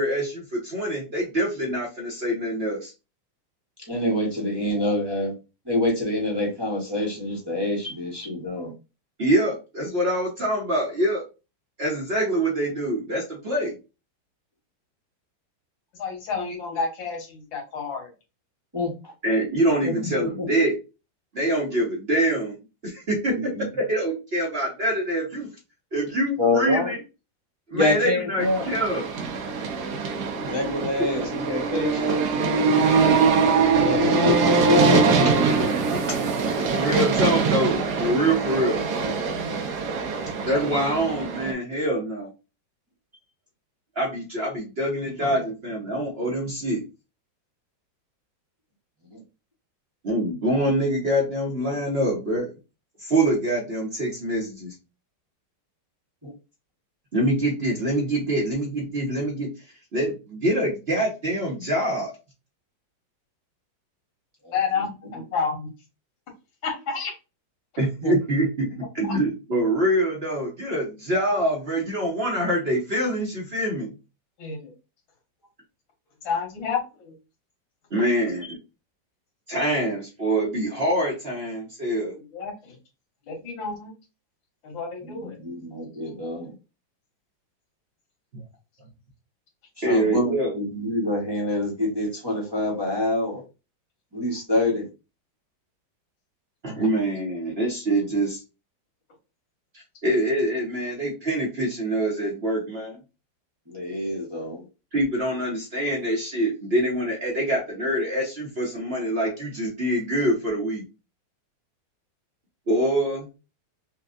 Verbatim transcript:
ask you for twenty, they definitely not finna say nothing else. And they wait to the end of uh, they wait to the end of their conversation just to ask you this shit, though. Yeah, that's what I was talking about. Yeah, that's exactly what they do. That's the play. That's why you tell them you don't got cash, you just got card. And you don't even tell them that. They don't give a damn. They don't care about none of that. If you, if you uh, really, man, they do not care. Real talk though, for real, for real. That's why I don't, man, hell no. I be, I be ducking the Dodger family. I don't owe them shit. I'm blowing nigga goddamn line up, bro. Full of goddamn text messages. Let me get this, let me get that, let me get this, let me get, let get a goddamn job. That I'm problem. For real though, get a job, bro. You don't want to hurt their feelings, you feel me? Yeah. Times you have to. Man. Times, boy, it be hard times, hell. Exactly. They be on. That's why they do it. That's good, though. Yeah, so, yeah. You go ahead and let us get that twenty-five by hour, at least thirty. Man, that shit just, it, it, it, man, they penny pitching us at work, man. They is, though. People don't understand that shit. Then they want to, they got the nerve to ask you for some money like you just did good for the week. Boy,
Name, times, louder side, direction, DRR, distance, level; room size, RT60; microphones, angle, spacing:
voice 1, 0.0-2.9 9.2-11.2 11.8-13.7 19.2-20.8 21.3-22.6 22.8-23.5 23.8-25.5 25.9-27.0 27.7-29.1 36.1-36.2 36.7-38.8 40.4-42.3 43.9-46.8 50.0-52.5 53.0-54.7 57.1-59.5 59.9-62.1 67.8-73.9 77.9-78.6 79.5-82.1 89.8-90.5 96.6-98.4 100.0-103.0 104.9-110.8 112.7-113.3, right 1 dB, 40° right, -2 dB, 1.0 m, -25 dB
voice 2, 3.9-5.3 5.6-8.7 18.7-19.1 19.8-20.4 23.3-23.7 26.4-26.9 27.7-28.7 30.4-34.1 49.1-49.2 56.2-56.3 64.4-64.8 68.0-68.1 85.0-86.5 89.8-93.4 94.1-94.9 103.7-104.6, left 2 dB, 15° right, -3 dB, 1.0 m, -27 dB
voice 3, 16.0-18.1 64.5-65.7 66.6-67.1 74.4-74.7 76.2-77.1 82.1-82.8 83.3-83.9 84.6-85.4, left 5 dB, 85° left, 2 dB, 2.0 m, -30 dB
sound 1, 28.4-41.5, right 4 dB, 65° right, 1.2 m, -22 dB
5.7 x 2.3 x 2.6 m, 0.29 s
omnidirectional pair, 2.1 m